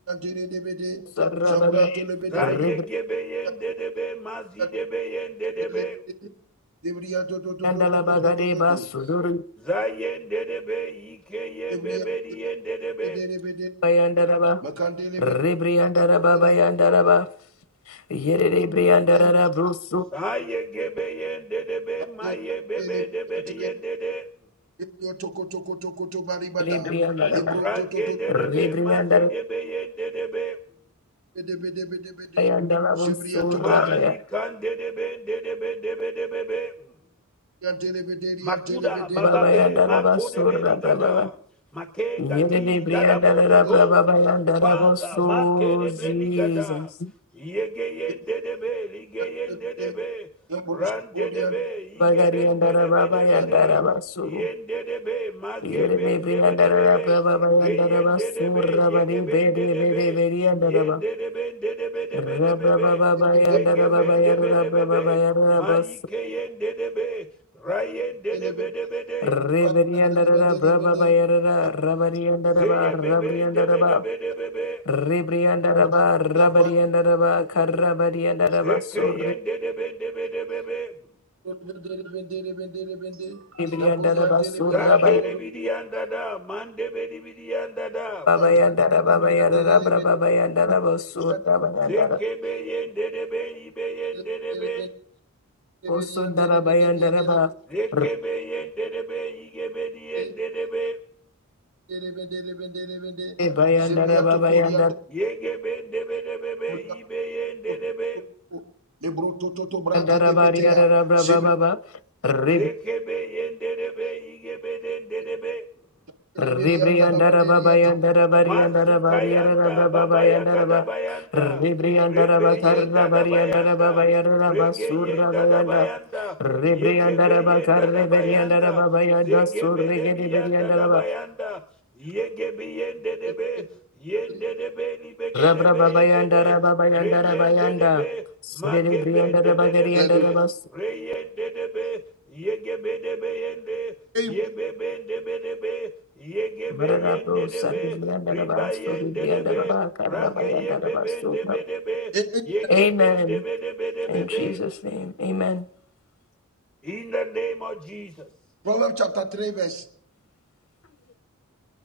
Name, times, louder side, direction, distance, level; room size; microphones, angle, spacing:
voice 1, 0.1-1.0 1.5-2.7 4.6-4.7 5.7-5.8 6.8-8.9 11.7-12.0 13.0-13.7 14.6-15.3 16.3-16.6 19.1-19.3 22.2-22.3 22.8-23.0 23.6-23.7 25.0-26.9 27.3-28.2 31.4-32.5 33.0-33.9 37.6-39.2 43.6-43.7 49.5-49.9 50.5-51.5 53.3-53.5 56.6-56.7 63.5-63.6 63.9-64.1 64.4-64.5 68.3-68.6 69.6-71.1 71.6-71.7 76.3-76.7 81.4-85.4 88.4-88.6 89.5-90.1 91.3-91.4 94.1-94.2 94.5-94.9 95.8-97.4 100.2-100.3 101.9-103.4 103.8-104.9 106.7-106.8 107.7-107.8 108.5-108.6 109.0-110.8 111.2-111.5 116.5-117.8 122.5-122.9 133.6-133.7 135.8-135.9 139.9-140.2 144.1-144.3 152.1-152.4 152.7-152.9 158.6-159.8, right 3 dB, 65° right, 2.0 m, -28 dB
voice 2, 1.2-1.9 2.4-2.8 7.6-9.4 13.8-14.6 15.2-17.3 17.9-20.0 26.6-27.6 28.3-29.3 32.4-34.1 39.2-41.3 42.2-46.9 52.0-54.4 55.6-61.0 62.1-65.8 69.2-74.0 74.9-79.3 83.6-85.2 88.3-92.2 95.9-97.5 97.9-98.1 103.4-104.9 109.9-111.8 112.2-112.7 116.4-120.8 121.3-125.9 126.4-131.0 135.3-138.0 138.6-140.5 146.8-151.6 152.7-153.4 154.1-155.6, left 2 dB, 70° left, 0.7 m, -19 dB
voice 3, 2.3-6.0 9.7-13.2 20.1-24.3 27.5-29.0 29.3-30.6 33.5-36.7 38.4-41.4 41.7-44.1 44.6-46.9 47.3-50.3 50.7-53.7 54.3-57.2 57.6-60.2 60.7-63.0 63.5-65.2 65.6-67.3 67.5-69.3 72.6-74.8 78.6-80.9 84.7-88.3 91.9-94.9 97.7-101.0 105.1-108.2 112.5-115.6 118.5-121.6 122.1-124.1 124.5-126.4 126.7-128.8 129.3-131.6 132.0-133.6 134.0-136.6 136.9-138.2 138.5-140.3 140.7-142.0 142.3-143.9 144.3-145.9 146.2-148.0 148.2-149.7 150.1-152.1 152.5-154.6 156.8-158.3, right 2 dB, 5° left, 0.8 m, -29 dB
28.5 x 10.5 x 3.7 m
head